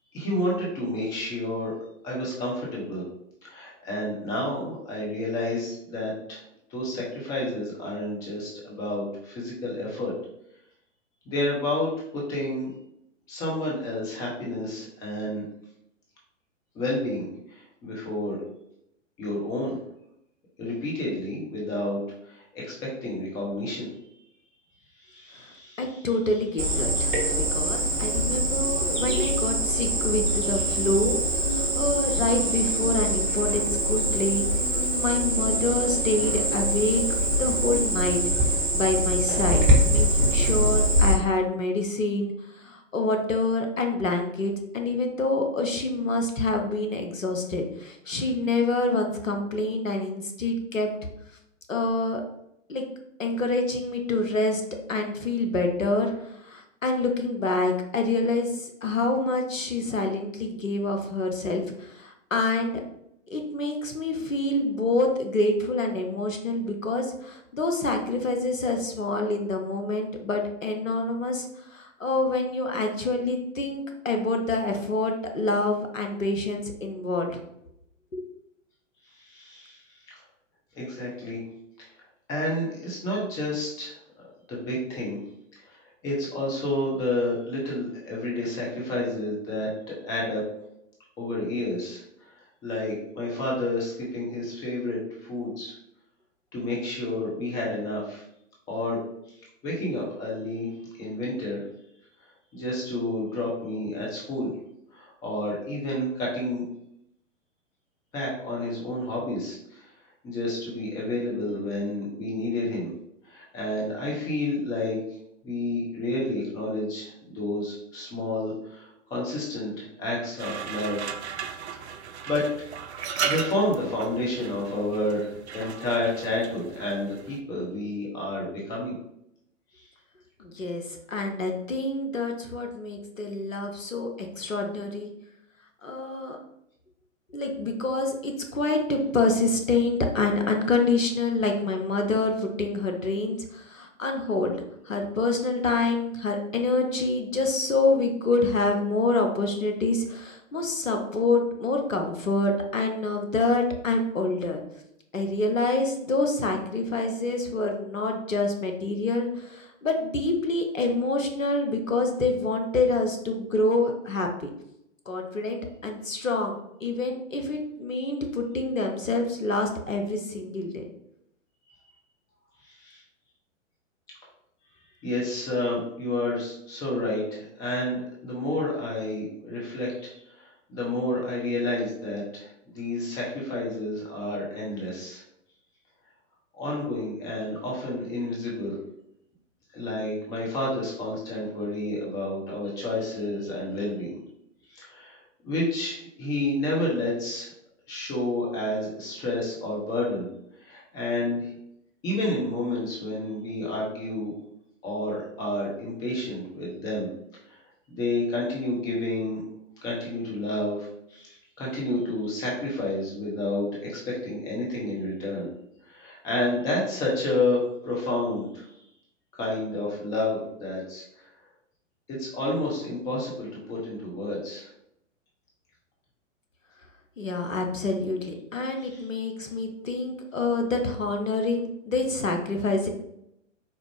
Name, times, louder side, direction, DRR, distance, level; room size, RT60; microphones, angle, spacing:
voice 1, 0.1-1.7 2.0-3.0 3.4-6.4 6.7-10.1 11.3-12.7 13.3-15.4 16.7-18.4 19.2-19.8 20.6-22.0 22.2-23.9 25.0-26.0 79.1-80.2 80.7-81.4 81.8-81.9 82.3-85.2 85.5-85.8 86.0-90.4 91.2-92.3 92.6-95.8 96.5-98.2 98.7-99.0 99.3-99.4 99.6-100.7 101.0-101.6 102.5-104.5 104.9-106.6 108.1-109.9 110.2-112.9 113.2-115.0 115.4-121.1 121.6-121.8 122.3-122.5 123.2-129.0 129.7-129.8 172.6-173.0 175.0-185.2 186.5-188.8 189.7-194.2 194.7-197.5 197.9-200.3 200.6-201.5 202.0-204.3 204.8-207.1 207.5-207.6 207.9-209.4 209.8-215.5 215.8-218.8 219.3-221.3 222.1-224.7 228.8-229.0, left 1 dB, 10° left, -3 dB, 0.4 m, -30 dB
voice 2, 25.8-34.5 34.9-37.0 37.3-38.2 38.5-50.9 51.7-52.2 52.7-52.8 53.2-54.6 54.9-62.8 63.3-77.4 78.1-78.3 130.4-135.1 135.8-136.4 137.3-144.6 144.8-154.6 155.1-164.5 165.1-170.9 227.2-232.9, left 2 dB, 80° left, 4 dB, 0.8 m, -27 dB
Cricket, 26.6-41.1, right 1 dB, 25° right, 1.0 m, -24 dB
sound 1, 120.4-127.4, right 7 dB, 60° right, 0.5 m, -35 dB
4.1 x 2.4 x 3.3 m, 0.77 s
figure-of-eight pair, 110°, 38 cm